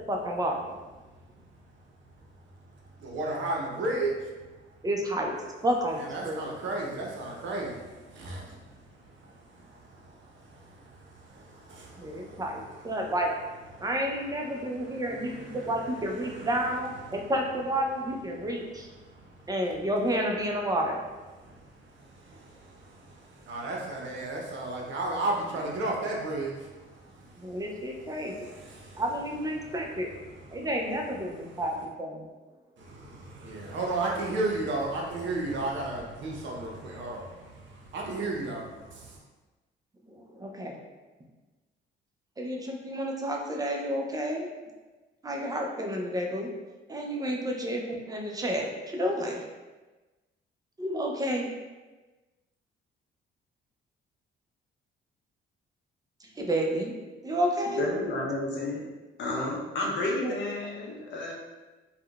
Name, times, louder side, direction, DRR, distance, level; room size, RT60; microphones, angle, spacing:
voice 1, 0.1-0.7 4.8-5.4 5.6-6.5 12.0-13.3 13.8-18.9 19.5-21.0 27.4-28.5 29.0-30.1 30.5-32.3 40.1-40.8 42.4-44.5 45.2-46.5 46.9-49.4 50.8-51.5 56.4-56.9 57.2-57.8 60.2-60.4, equal, 20° right, 1 dB, 0.5 m, -30 dB
voice 2, 3.0-4.3 6.0-12.4 12.9-13.0 13.7-13.9 14.6-16.5 17.1-17.3 19.0-19.5 21.3-29.0 29.5-29.8 30.3-30.7 31.4-31.6 32.8-39.2, right 2 dB, 70° right, -2 dB, 0.7 m, -35 dB
voice 3, 57.8-58.8 59.2-61.3, left 2 dB, 65° left, -2 dB, 0.7 m, -31 dB
3.6 x 2.1 x 2.3 m, 1.2 s
cardioid pair, 90°, 20 cm